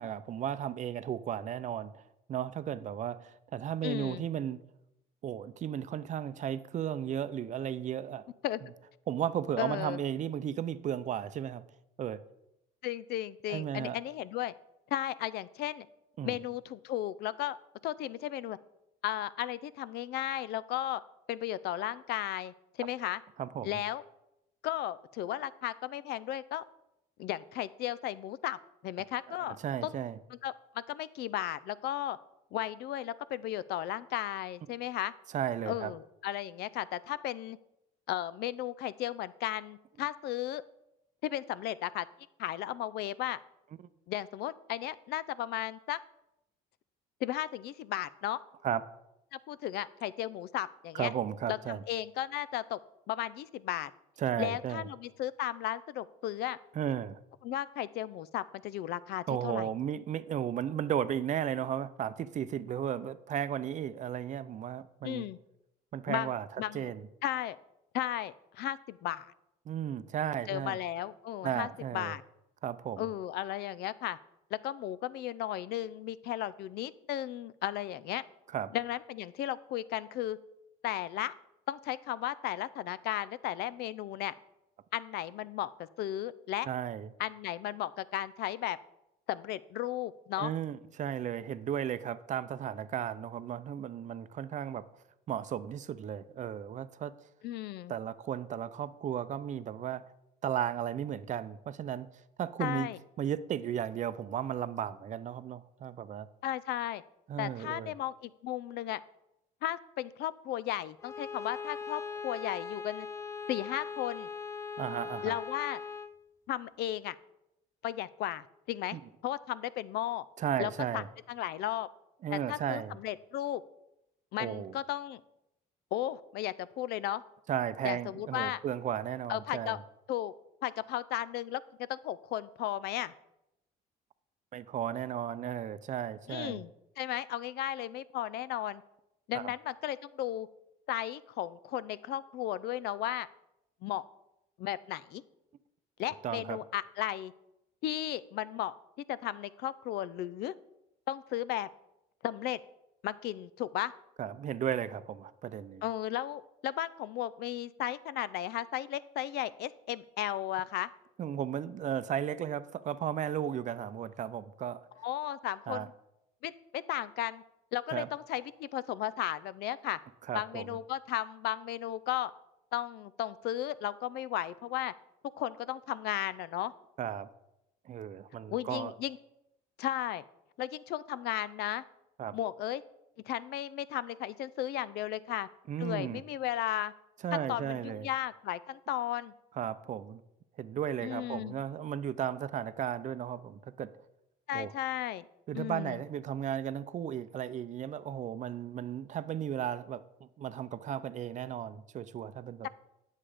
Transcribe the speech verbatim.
อ่า ผมว่าทำเองอะถูกกว่าแน่นอนเนาะ ถ้าเกิดแบบว่า แต่ถ้าเมนูที่อืม มัน โอ้ ที่มันค่อนข้างใช้เครื่องเยอะ หรืออะไรเยอะอะ อืม ผมว่าเผลอ ๆ เอามาทำเอเออ งนี่บางทีก็มีเปลืองกว่าใช่ไหมครับ? เออ จริง ๆ จใชริ่ง อันนี้ ไหมครับ? อันนี้เห็นด้วย ใช่ อา อย่างเช่น เมนูอืม ถูก ๆ แล้วก็ ขอโทษทีไม่ใช่เมนู อ่า อะไรที่ทำง่าย ๆ แล้วก็เป็นประโยชน์ต่อร่างกาย ใช่ไหมคะ ครับผม แล้วก็ถือว่าราคาก็ไม่แพงด้วย ก็อย่างไข่เจียวใส่หมูสับ เห็นไหมคะ ก็อา ใชต้น ่ ๆ มันก็ มันก็ไม่กี่บาท แล้วก็ไวด้วย แล้วก็เป็นประโยชน์ต่อร่างกาย อือ ใช่ไหมคะ ใช่เลเออ ยครับ อะไรอย่างเงี้ยค่ะ แต่ถ้าเป็น เอ่อ เมนูไข่เจียวเหมือนกัน ถ้าซื้อที่เป็นสำเร็จอะค่ะ ที่ขายแล้วเอามาเวฟอะ อืม อย่างสมมุติอันเนี้ยน่าจะประมาณสัก สิบห้าถึงยี่สิบ บาทเนาะ ครับ ถ้าพูดถึงอะไข่เจียวหมูสับ อย่างคเรงัี้ย ผม ครัเรบ าใชทำเอ่ งก็น่าจะตกประมาณ ยี่สิบ บาท ใชแล้ว่ ๆ ถ้าเราไปซื้อตามร้านสะดวกซื้ออะ เออ คุณว่าไข่เจียวหมูสับมันจะอยู่ราคาโอท้ี่เโฮ ท่าไร? มิ มิ โอ้โฮ มัน มันโดดไปอีกแน่เลยเนาะครับ สามสิบสี่สิบ หรือแบบ แบบแพงกว่านี้อีก อะไรเงี้ย ผมว่ามัน อืม มันแพบาง งกว่าชับาง ดเจน ใช่ ใช่ ห้าสิบ บาท อืม ใช่ เจอมาแล้ว เออ ๆ อา ห้าสใิช่ บ บาท ครับผเออ ม อะไรอย่างเงี้ยค่ะ แล้วก็หมูก็มีอยู่หน่อยหนึ่ง มีแครอทอยู่นิดหนึ่ง อะไรอย่างเงี้ย ครับ ดังนั้นเป็นอย่างที่เราคุยกัน คือแต่ละ ต้องใช้คำว่าแต่ละสถานการณ์ และแต่ละเมนูเนี่ย อันไหนมันเหมาะกับซื้อ และใช่ อันไหนมันเหมาะกับการใช้แบบสำเร็จรูปเนอืาะ ม ใช่เลย เห็นด้วยเลยครับ ตามสถานการณ์เนาะครับเนาะ ถ้ามัน มันค่อนข้างแบบเหมาะสมที่สุดเลย เออ ว่าถ้าอืม แต่ละคน แต่ละครอบครัวก็มีแบบว่าตารางอะไรไม่เหมือนกัน เพราะฉะนั้นถ้าใคชุณมี ่ มายึดติดอยู่อย่างเดียว ผมว่ามันลำบากเหมือนกันเนาะครับเนาะ ถ้าแบบว่า ใช่ เออ ๆ แต่ถ้าในมองๆ อีกมุมหนึ่งอะ ถ้าเป็นครอบครัวใหญ่ ต้องใช้คำว่าถ้าครอบครัวใหญ่อยู่กัน สี่ห้า คน อะฮเระ ๆ ว่าทำเองอะประหยัดกว่า จริงไหม อืม เพราะว่าทำได้เป็นหม้อ ใแล้วชก็่ ตักได้ๆ ตั้งหลายรอบ เออ แต่ถ้าใช่ ซื้อสำเร็จรูป โมอั้ นก็ต้อง โอ้ ไม่อยากจะพูดเลยเนาะ ใช่ แพอย่างง โอสมมุต้ิโฮ ว่า เปลืองกว่าแน่นอเอ่อ น ผัใดช่ กะ ถูก ผัดกะเพราจานหนึ่ง แล้วกินกันตั้ง หก คน พอไหมอะ? ไม่พอแน่นอน เออ ใชอื่ ม ๆ ใช่ไหม เอาง่าย ๆ เลยไม่พอแน่นอน ดคังนั้นรับ มันก็เลยต้องดูไซซ์ของคนในครอบครัวด้วยเนาะว่า เหมาะแบบไหน แลถูะกต้เมนองครูับ อะไรที่มันเหมาะที่จะทำในครอบครัว หรือต้องซื้อแบบสำเร็จมากิน ถูกเปล่า? ครับ เห็นด้วยเลยครับผม ประเด็นนีเอ้ อ แล้ว แล้วบ้านของหมวกมีไซซ์ขนาดไหนคะ? ไซซ์เล็ก ไซซ์ใหญ่ เอส เอ็ม แอล อะคะ? ของผมมัน เอ่อ ไซซ์เล็กเลยครับ ส ก็พ่อแม่ลูกอยู่กัน สาม คนครับผม ก็ อ๋อ สาม คคน รับ ไม่ ไม่ต่างกัน เราก็ครเลัยต้องบ ใช้วิธีผสมผสานแบบเนี้ยค่ะ บางเมนูครับผม ก็ทำ บางเมนูก็ต้อง ต้องซื้อ เราก็ไม่ไหว เพราะว่าทุกคนก็ต้องทำงานอะเนาะ ครับ เออ มันอุ๊ย ก็ ยิ่ง ยิ่ง ใช่ แล้วยิ่งช่วงทำงานนะ ครับ หมวกเอ๊ย ดิฉันไม่ ไม่ทำเลยค่ะ ดิฉันซื้ออย่างเดียวเลยค่ะ อืม เหนื่อยไม่มีเวลา ใช่ ขั้นตอนใช่มันยเลุ่งย ยากหลายขั้นตอน ครับผม เห็นด้วยเลอืยครับผม ม ก็ มันอยู่ตามสถานการณ์ด้วยเนาะครับผม ถ้าเกิด ใโอ้ ช่ คืๆ ออืถ้าบ้านไหน ถ ม ทำงานกันทั้งคู่อีก อะไรอีก อย่างเงี้ย แบบ โอ้โฮ มัน มันแทบไม่มีเวลาแบบ อ มาทำกับข้าวกันเองแน่นอน ชัวร์ ๆ ถ้าเป็นแบใชบ ่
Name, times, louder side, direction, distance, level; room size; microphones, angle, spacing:
voice 1, 0.0-2.0 2.3-4.6 5.2-8.2 9.1-11.6 12.0-12.2 13.5-14.0 16.2-16.4 23.4-23.7 29.6-30.2 35.3-35.9 48.6-48.8 50.9-51.8 54.2-54.9 56.7-57.2 59.3-65.3 65.9-66.5 66.7-67.1 69.7-70.8 71.4-72.1 72.6-73.1 78.5-78.7 86.7-87.1 90.4-94.8 95.3-97.1 97.9-100.0 100.4-102.1 102.4-102.9 103.2-106.3 107.3-107.9 114.8-115.3 118.9-119.0 120.4-121.1 122.2-123.0 124.4-124.7 127.5-129.8 134.5-136.6 139.3-139.5 146.2-146.6 154.2-155.8 161.2-164.8 165.7-165.9 167.9-168.1 170.3-170.7 177.0-177.3 177.9-178.9 182.2-182.3 185.7-186.2 187.2-188.1 189.6-190.2 190.6-193.9 194.5-194.7 195.5-202.7, right 10 dB, 45° right, 0.6 m, -35 dB
voice 2, 3.8-4.3 8.4-8.6 9.6-10.0 12.8-14.5 14.9-15.9 16.2-17.6 17.8-18.6 19.0-21.0 21.3-23.2 23.6-24.0 24.6-26.6 27.2-28.6 28.8-29.6 29.8-30.0 30.4-32.2 32.5-35.1 35.7-37.6 38.1-40.6 41.2-42.1 42.4-43.4 44.1-46.0 47.2-48.4 49.3-51.1 51.5-52.8 53.1-53.9 54.4-56.6 57.4-59.7 65.0-65.4 66.1-66.9 67.2-67.6 67.9-69.3 70.5-72.2 73.0-74.2 74.5-78.2 78.7-80.4 80.8-81.3 81.7-84.3 84.9-86.7 87.2-88.8 89.3-90.5 97.4-97.9 102.6-103.0 106.4-107.0 107.4-109.0 109.6-113.1 113.5-114.3 115.2-115.8 116.5-117.2 117.8-119.0 119.2-120.2 120.6-121.0 121.3-121.9 122.3-123.6 124.3-125.2 125.9-127.2 127.8-128.6 129.3-129.8 130.1-130.3 130.6-133.1 136.3-136.7 137.0-138.8 139.3-140.5 140.9-143.3 143.8-144.0 144.6-145.2 146.0-147.3 147.8-148.7 149.1-150.5 151.1-151.7 152.2-152.6 153.0-153.9 155.8-160.9 165.0-165.9 166.4-167.4 167.7-170.0 170.3-172.3 172.7-174.9 175.4-176.7 178.5-179.2 179.8-180.2 180.6-181.8 182.3-182.8 183.3-185.5 185.8-186.9 187.5-189.3 191.0-191.5 194.5-195.3 195.5-196.0, left 13 dB, 70° left, 0.5 m, -35 dB
Bowed string instrument, 111.0-116.2, left 5 dB, 15° left, 0.3 m, -40 dB
9.9 x 7.4 x 5.0 m
cardioid pair, 110°, 17 cm